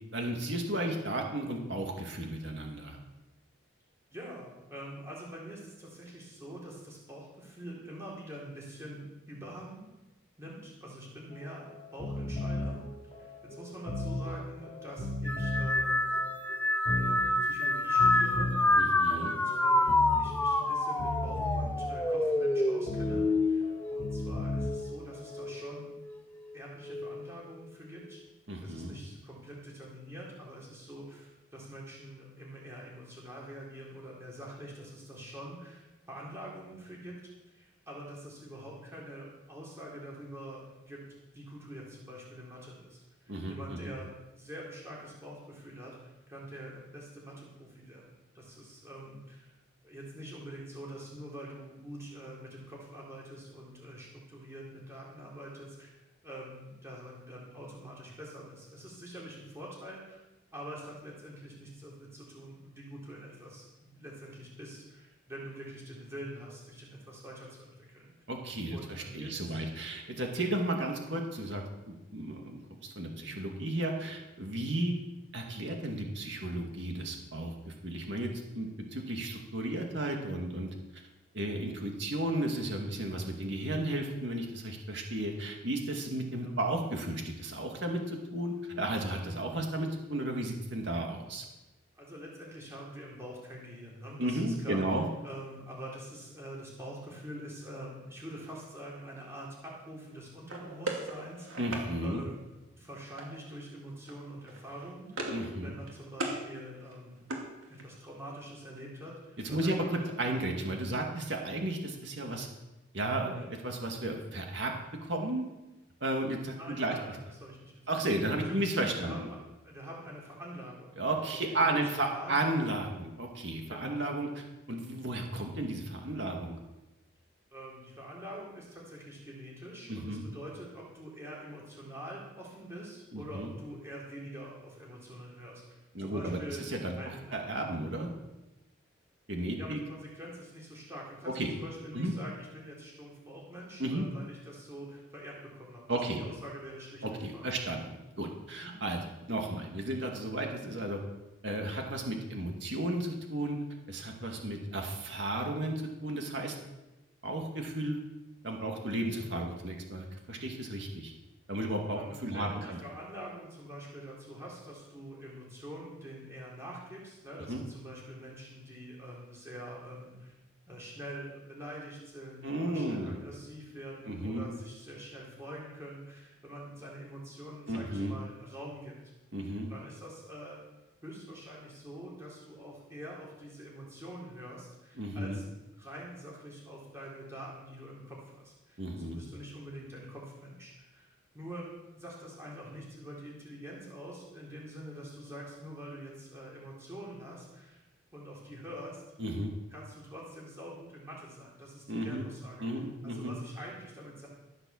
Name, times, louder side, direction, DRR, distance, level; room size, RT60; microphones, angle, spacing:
voice 1, 0.1-3.0 18.8-19.3 28.5-29.0 43.3-43.9 68.3-74.9 75.3-80.7 81.3-91.4 94.2-95.1 101.6-102.2 105.3-105.7 109.5-112.5 112.9-114.7 115.0-115.4 116.0-117.0 117.9-119.3 121.0-126.6 129.9-130.2 133.1-133.5 135.9-137.0 137.3-138.1 139.3-139.8 141.4-141.5 141.9-142.1 143.8-144.1 145.9-146.2 147.0-147.8 148.2-149.0 149.3-151.0 151.4-153.6 153.9-156.5 157.2-158.0 158.4-161.1 161.5-162.8 167.5-167.6 172.4-173.2 174.1-174.5 177.7-178.2 179.3-179.7 185.0-185.4 188.8-189.2 199.2-199.5 201.9-202.3 202.6-203.4, right 1 dB, 60° right, 2 dB, 2.3 m, -34 dB
voice 2, 4.1-9.8 10.4-12.8 13.2-16.1 16.9-25.9 26.5-28.2 28.6-37.2 37.5-41.0 41.3-49.5 49.8-55.9 56.2-60.2 60.5-68.1 68.7-69.6 73.2-73.3 86.4-86.6 92.0-101.6 102.0-102.4 102.7-107.2 107.7-110.0 110.9-111.0 113.4-113.5 116.6-117.9 118.4-122.4 123.7-124.0 127.5-137.4 139.6-147.7 148.6-148.7 159.1-159.3 161.9-170.3 170.7-179.0 179.4-180.6 181.0-185.4 185.7-197.8 198.1-199.0 199.7-204.3, equal, 15° right, -5 dB, 4.0 m, -46 dB
sound 1, 11.3-25.6, left 1 dB, 25° left, 3.4 m, -37 dB
sound 2, 15.2-24.9 25.3-25.9 26.9-27.2, left 2 dB, 10° left, 0.7 m, -28 dB
sound 3, 100.5-101.9 103.2-103.6 103.9-104.1 104.4-105.5 105.8-106.4 106.8-108.0, right 2 dB, 90° right, 2.8 m, -39 dB
14.5 x 8.1 x 7.3 m, 1.0 s
head